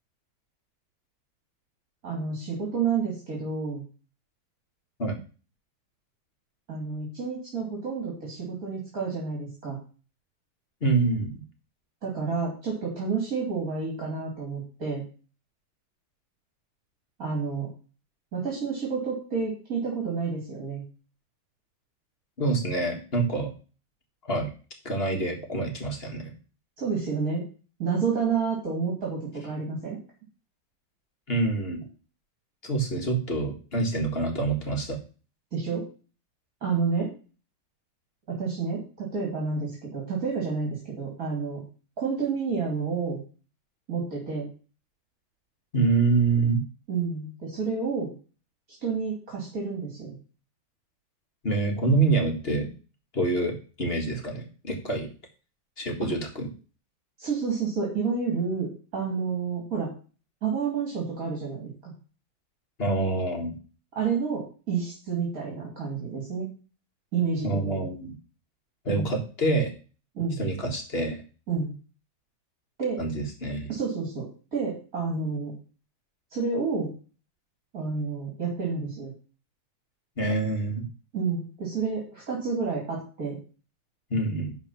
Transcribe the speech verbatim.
あの、仕事なんですけど、はい。あの、一日のほとんどって仕事に使うじゃないですか。うん。だから、ちょっと楽しい方がいいかなと思って、あの、私の仕事って聞いたことないですよね。そうですね。なんか、はい。聞かないでここまで来ましたよね。そうですよね。謎だなと思ったこととかありません？うん。そうですね。ちょっと何してんのかなとは思ってました。でしょ？あのね、私ね、例えばなんですけど、例えばじゃないですけど、あの、コンドミニアムを持ってて、うーん。うん。で、それを人に貸してるんですよ。ね、コンドミニアムってどういうイメージですかね。でっかい集合あ、住宅。そうそうそうそう、いわゆる、あの、ほら、タワーマンションとかあるじゃないですか。あーあれの一室みたいな感じですね。イメージあで言うと。ー。あれを買って、うん、人に貸してうん。で、感じですね。そうそうそう。で、あの、それを、あの、やってるんですよ。えー、うん。で、それ二つぐらいあって、うんうん。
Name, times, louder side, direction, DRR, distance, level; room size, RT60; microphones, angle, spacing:
voice 1, 2.0-3.8 6.7-9.8 12.0-15.0 17.2-17.7 18.3-20.8 26.8-27.4 27.8-30.0 35.5-35.9 36.6-37.1 38.3-41.6 42.0-43.2 43.9-44.5 46.9-48.1 48.8-50.1 57.2-59.9 60.4-61.9 63.9-66.5 67.1-67.8 68.9-69.1 70.1-70.4 71.5-71.7 72.8-73.0 73.7-75.5 76.3-76.9 77.7-79.1 81.1-83.4, right 5 dB, 55° right, -2 dB, 3.3 m, -29 dB
voice 2, 10.8-11.4 22.4-23.5 24.3-24.5 24.9-26.3 31.3-31.8 32.6-35.0 45.7-46.6 51.4-52.7 53.1-55.1 55.8-56.5 62.8-63.6 67.4-68.2 68.9-69.7 70.4-71.2 73.0-73.7 80.2-80.9 84.1-84.5, right 3 dB, 35° left, 3 dB, 2.0 m, -26 dB
11.5 x 4.2 x 5.7 m, 0.36 s
omnidirectional pair, 1.8 m